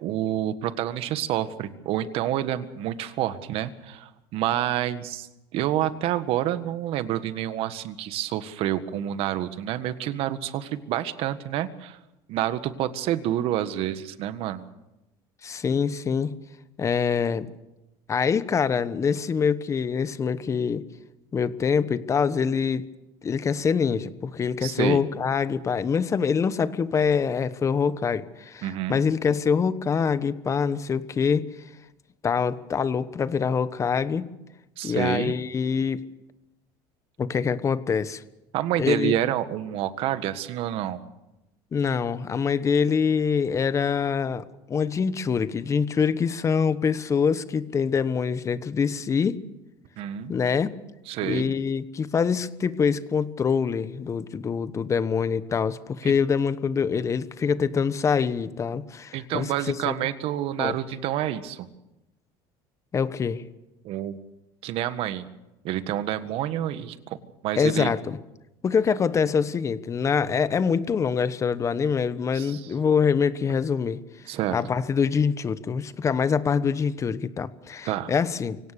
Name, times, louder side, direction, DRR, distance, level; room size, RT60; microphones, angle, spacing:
voice 1, 0.0-12.0 12.3-14.6 24.6-25.0 28.6-29.0 34.8-35.3 38.5-41.0 50.0-50.3 51.1-51.5 56.0-56.1 59.1-61.7 63.8-64.2 64.6-65.3 65.6-67.2 67.4-67.9 72.3-72.7 74.3-74.6 77.8-78.1, right 12 dB, 60° right, 12 dB, 1.6 m, -28 dB
voice 2, 15.4-16.4 16.8-17.5 18.1-20.8 21.3-22.8 23.2-31.5 32.2-34.3 34.8-36.0 37.2-38.2 38.8-39.2 41.7-49.4 50.3-50.7 51.2-59.9 60.6-60.8 62.9-63.4 67.5-68.2 68.6-74.0 74.5-78.6, left 6 dB, 25° left, 14 dB, 1.1 m, -25 dB
24.5 x 17.5 x 6.8 m, 0.94 s
supercardioid pair, 115°, 11 cm